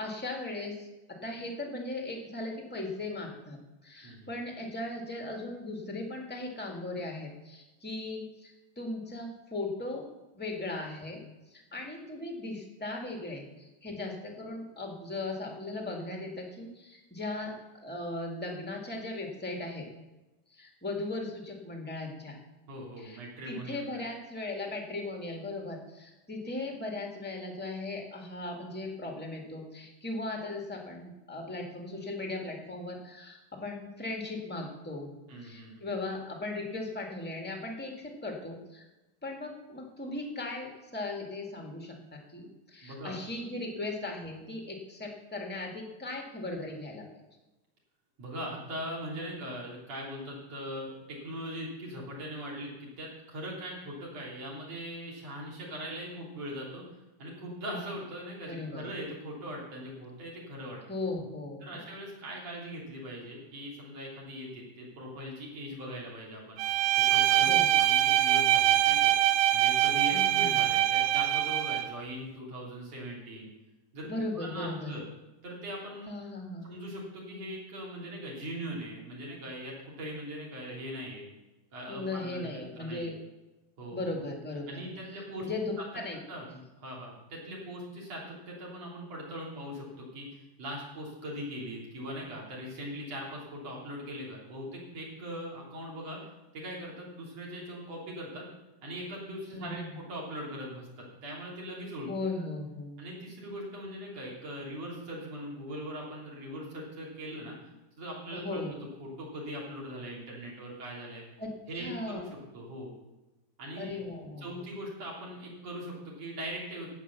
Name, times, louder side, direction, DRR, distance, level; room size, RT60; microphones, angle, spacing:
voice 1, 0.0-3.6 3.8-10.1 10.3-11.2 11.5-19.9 20.5-22.4 23.0-23.2 23.5-35.1 35.4-38.8 39.2-47.0 58.5-58.8 60.9-61.6 67.4-67.7 70.1-70.6 74.1-74.9 76.1-76.7 81.9-83.1 83.9-84.8 85.1-86.2 86.5-86.6 99.5-99.8 102.1-103.0 108.3-108.7 111.4-112.3 113.7-114.6, left 2 dB, 5° left, 1 dB, 1.1 m, -38 dB
voice 2, 22.7-24.1 35.3-35.9 42.8-43.2 48.2-56.8 57.2-60.8 61.6-66.6 67.1-69.1 69.5-73.5 73.9-75.0 75.4-76.1 76.6-81.2 81.7-82.5 82.8-83.1 83.8-84.1 84.7-85.5 86.3-86.4 86.8-96.2 96.5-98.5 98.8-102.1 103.0-107.6 108.0-108.6 109.0-111.2 111.7-112.3 112.5-112.9 113.6-114.0 114.4-116.9, equal, 50° right, -4 dB, 4.4 m, -40 dB
Bowed string instrument, 66.6-71.9, right 12 dB, 80° right, 1.7 m, -24 dB
10.5 x 9.1 x 7.0 m, 1.0 s
omnidirectional pair, 3.8 m